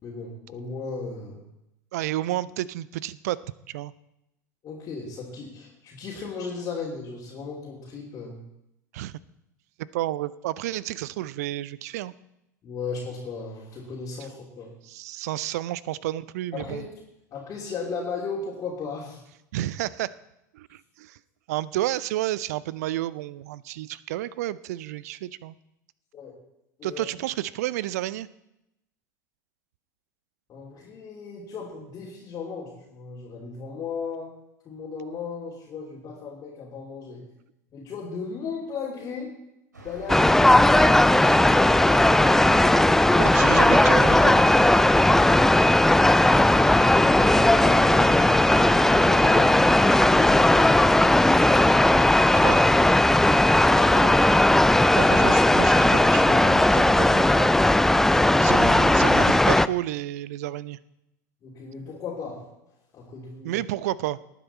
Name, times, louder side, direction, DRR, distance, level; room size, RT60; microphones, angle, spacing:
voice 1, 0.0-1.4 4.6-8.4 12.6-14.7 16.5-16.9 17.3-19.2 26.1-26.3 26.8-27.1 30.5-34.3 34.6-37.2 37.7-39.3 39.8-43.1 46.3-48.2 48.5-51.5 53.6-54.3 61.4-62.4 62.9-63.6, left 5 dB, 35° left, -5 dB, 3.0 m, -36 dB
voice 2, 1.9-3.4 3.7-3.9 8.9-9.2 9.9-12.1 14.8-16.9 19.5-20.1 20.5-21.2 21.5-25.5 26.8-28.3 43.2-44.7 52.4-52.6 55.0-57.6 58.1-60.8 63.4-64.2, right 15 dB, 60° right, 19 dB, 0.5 m, -31 dB
Next to Shell Gas Station Müllerstraße Berlin Germany, 39.7-54.5, right 2 dB, 85° right, 2.8 m, -43 dB
sound 1, 40.1-59.7, left 1 dB, 5° left, 0.4 m, -17 dB
18.5 x 10.0 x 4.3 m, 0.86 s
figure-of-eight pair, 75°, 10 cm